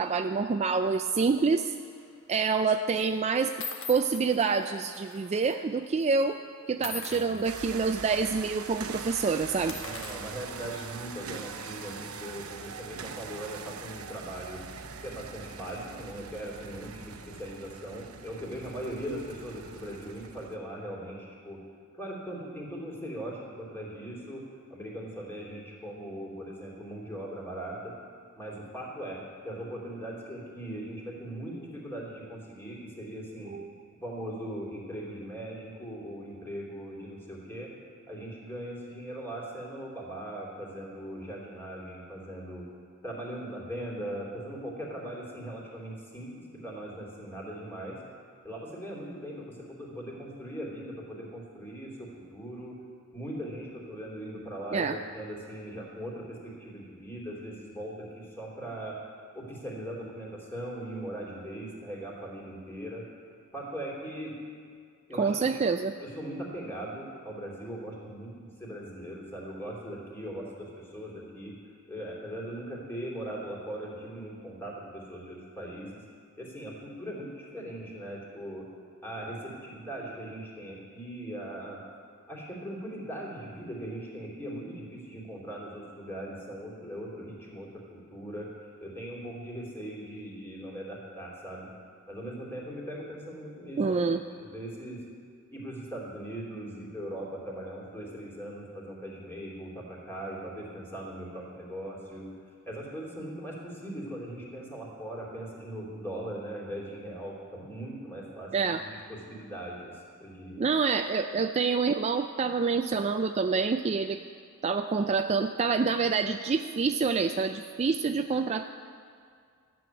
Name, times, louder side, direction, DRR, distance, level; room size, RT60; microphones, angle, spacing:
voice 1, 0.0-1.7 2.3-3.5 3.9-6.4 6.7-9.8 33.5-33.7 54.7-55.0 65.2-65.9 93.8-94.2 108.5-108.8 110.6-114.2 114.6-118.7, right 5 dB, 30° right, 7 dB, 0.3 m, -27 dB
sound 1, 1.9-2.2 3.0-3.1 3.6-5.6 5.8-6.0 6.8-8.0 8.4-8.6 8.9-9.0 9.5-11.1, left 4 dB, 65° left, 1.6 m, -43 dB
voice 2, 6.8-7.4 9.7-14.6 15.0-21.6 21.9-28.0 28.3-33.5 34.0-37.7 38.1-42.7 43.0-48.0 48.4-52.8 53.1-59.0 59.3-63.1 63.5-64.4 65.1-65.5 66.0-76.0 76.4-78.7 79.0-81.8 82.3-91.7 92.1-94.0 94.4-95.0 95.5-102.3 102.6-110.6, right 1 dB, 10° left, -4 dB, 3.1 m, -40 dB
sound 2, 7.4-20.6, right 5 dB, 85° right, 0.9 m, -42 dB
13.5 x 7.8 x 9.4 m, 2.1 s
head